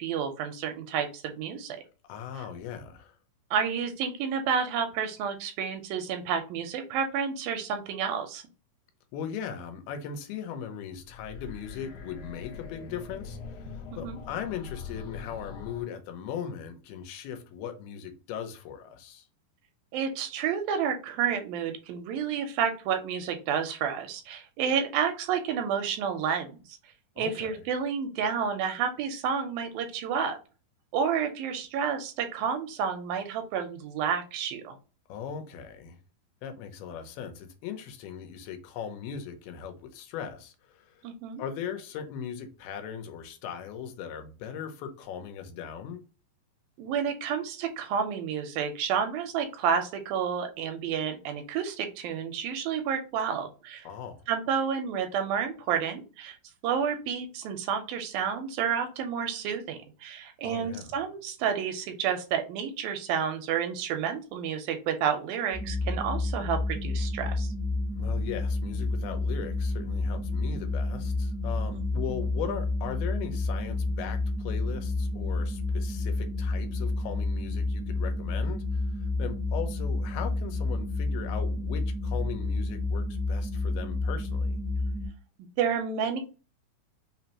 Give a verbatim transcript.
feel from certain types of music. Oh, yeah. Are you thinking about how personal experiences impact music preference or something else? Well, yeah, um, I can see how memories tied to music would make a big difference. But Mhm. I'm interested in how our mood at the moment can shift what music does for us. It's true that our current mood can really affect what music does for us. It acts like an emotional lens. If you're Okay. feeling down, a happy song might lift you up. Or if you're stressed, a calm song might help relax you. Okay. That makes a lot of sense. It's interesting that you say calm music can help with stress. Mhm. Are there certain music patterns or styles that are better for calming us down? When it comes to calming music, genres like classical, ambient, and acoustic tunes usually work well. Oh, Tempo and rhythm are important. Slower beats and softer sounds are often more soothing. oh, And yeah. some studies suggest that nature sounds or instrumental music without lyrics can also help reduce stress. Well, yes, music without lyrics certainly helps me the best. Um, Mhm. well, what are are there any science-backed playlists or specific types of calming music you could recommend? And also, how can someone figure out which calming music works best for them personally? There are many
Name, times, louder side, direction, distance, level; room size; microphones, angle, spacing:
voice 1, 0.0-1.8 3.5-8.4 14.0-14.2 19.9-26.8 27.2-30.4 30.9-34.8 41.0-41.4 46.8-53.9 54.3-56.4 56.6-67.5 71.7-71.9 85.6-86.2, right 7 dB, 80° right, 2.2 m, -30 dB
voice 2, 2.1-3.2 9.1-19.3 27.2-27.6 35.1-36.0 36.4-41.1 41.4-46.0 53.8-54.2 60.4-61.0 67.9-84.6, left 8 dB, 90° left, 2.6 m, -39 dB
sound 1, 10.9-15.9, left 5 dB, 70° left, 1.9 m, -42 dB
sound 2, 65.5-85.1, left 2 dB, 65° right, 0.7 m, -30 dB
5.8 x 2.1 x 2.8 m
omnidirectional pair, 4.3 m